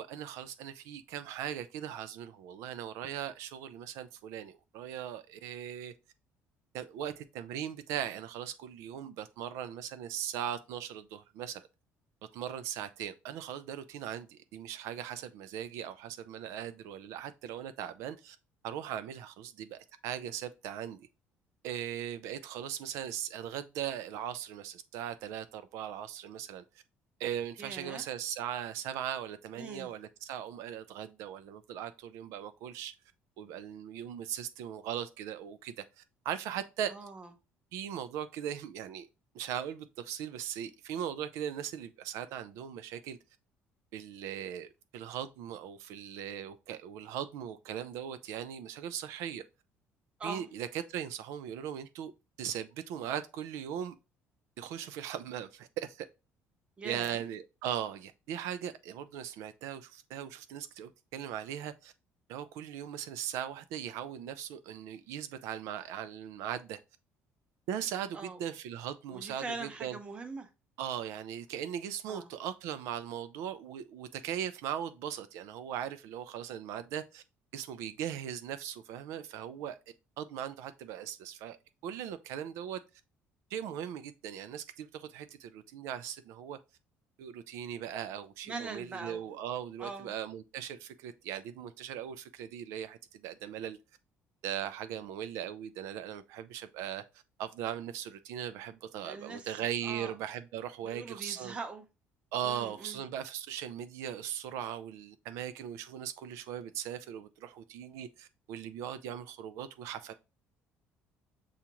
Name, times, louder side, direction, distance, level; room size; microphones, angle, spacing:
voice 1, 0.0-5.9 6.7-11.6 12.3-18.4 18.6-21.1 21.6-26.6 27.2-32.9 33.4-36.9 37.7-39.1 39.3-43.2 43.9-49.4 50.2-52.1 52.4-54.0 54.6-56.1 56.8-61.9 62.3-66.8 67.7-70.0 70.8-77.2 77.5-79.8 80.2-81.6 81.8-82.8 83.5-86.6 87.2-93.8 94.4-97.0 97.4-101.5 102.3-110.1, right 10 dB, 80° right, 0.4 m, -39 dB
voice 2, 27.6-28.0 29.6-29.9 36.9-37.3 50.2-50.5 56.8-57.2 68.1-68.4 69.1-70.5 72.1-72.3 88.5-89.4 89.8-90.1 99.0-100.2 100.8-101.8 102.4-103.0, right 4 dB, 25° right, 0.7 m, -42 dB
6.9 x 2.4 x 2.9 m
cardioid pair, 160°, 5 cm